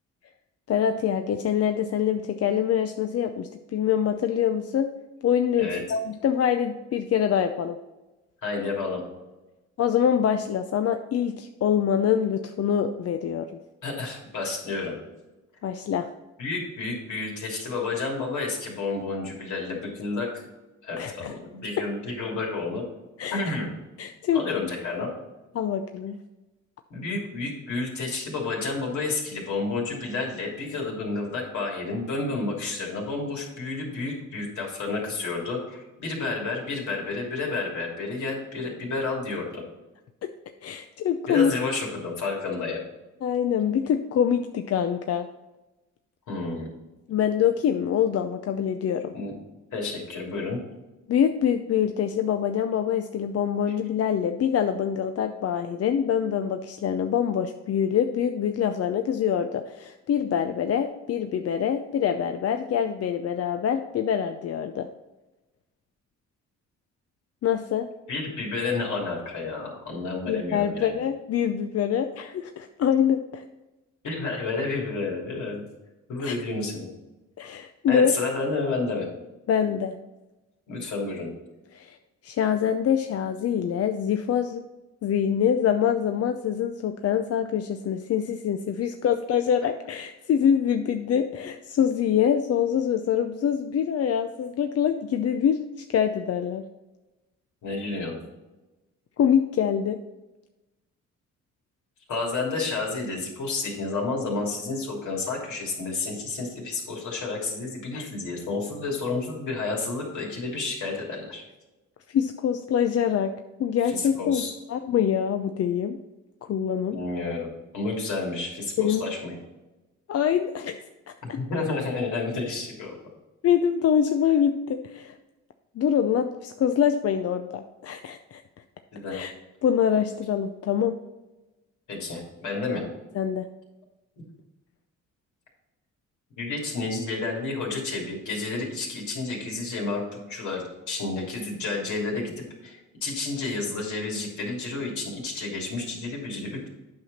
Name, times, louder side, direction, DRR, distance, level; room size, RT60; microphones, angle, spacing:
voice 1, 0.7-4.9 5.2-7.8 9.8-13.5 15.6-16.1 21.0-21.3 23.2-23.4 24.0-24.4 25.5-26.2 40.2-40.3 40.6-41.5 43.2-45.3 47.1-49.1 51.1-64.9 67.4-67.9 70.3-73.4 74.3-74.4 76.2-76.4 77.4-78.1 79.5-80.0 81.7-82.0 82.2-84.6 85.0-96.6 99.2-100.0 107.9-108.1 112.1-113.3 113.6-114.4 114.7-116.0 116.4-117.0 118.8-119.1 120.1-120.8 121.1-121.4 123.4-125.2 125.8-128.4 129.1-129.3 129.6-131.0 133.2-133.5, left 8 dB, 55° left, 7 dB, 0.6 m, -25 dB
voice 2, 8.4-9.0 13.8-14.9 16.4-20.5 20.8-22.8 23.3-23.7 24.3-25.1 26.9-39.6 41.3-42.8 46.3-46.7 49.1-49.3 49.7-50.6 68.1-71.0 74.0-75.6 76.1-76.9 77.9-79.1 80.7-81.3 97.6-98.2 102.1-111.4 113.8-114.5 116.9-119.3 121.3-122.9 128.9-129.2 131.9-132.8 134.2-134.3 136.4-140.0 140.3-142.3 142.6-146.7, left 3 dB, 75° left, -2 dB, 3.1 m, -30 dB
8.8 x 5.9 x 4.1 m, 1.1 s
cardioid pair, 90°, 30 cm